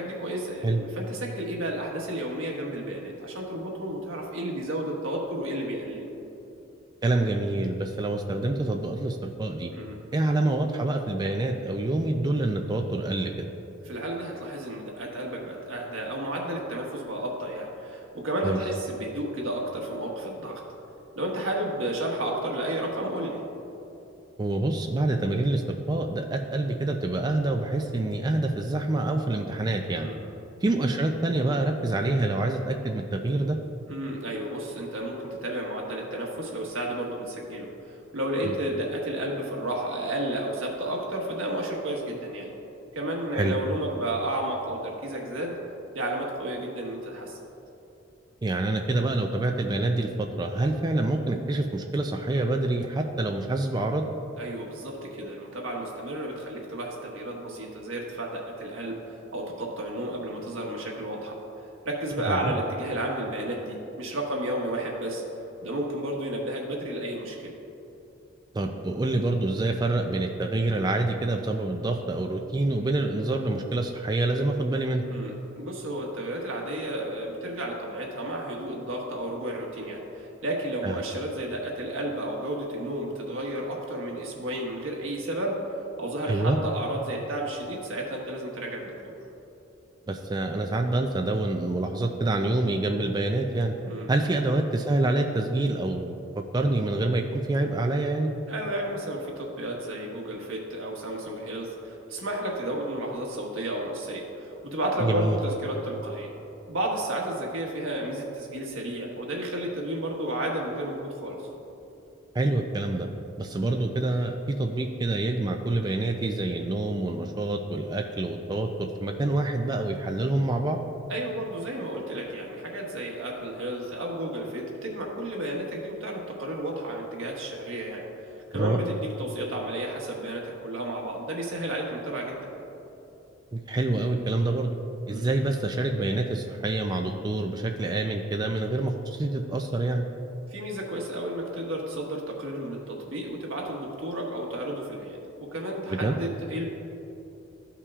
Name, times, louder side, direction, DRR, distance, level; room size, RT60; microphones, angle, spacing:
voice 1, 0.0-6.1 9.7-10.0 13.8-20.6 21.1-23.4 29.9-30.2 33.9-42.5 42.9-45.5 45.9-47.4 54.4-61.4 61.8-65.2 65.6-67.5 75.1-85.6 86.0-89.2 93.8-94.1 98.5-106.3 106.7-111.4 121.1-128.0 128.5-132.6 135.1-135.3 140.5-146.7, right 1 dB, 85° right, -1 dB, 1.4 m, -32 dB
voice 2, 7.0-9.7 10.1-13.3 18.4-18.6 24.4-30.1 30.6-33.6 38.4-38.6 43.3-43.5 48.4-54.0 62.3-62.5 68.5-75.0 80.8-81.1 86.3-86.6 90.1-93.7 94.1-98.3 105.0-105.4 112.3-113.1 113.4-120.8 128.5-128.8 133.5-134.7 135.1-140.1 145.9-146.2, right 2 dB, 20° right, 3 dB, 0.3 m, -26 dB
14.0 x 5.7 x 2.4 m, 2.9 s
head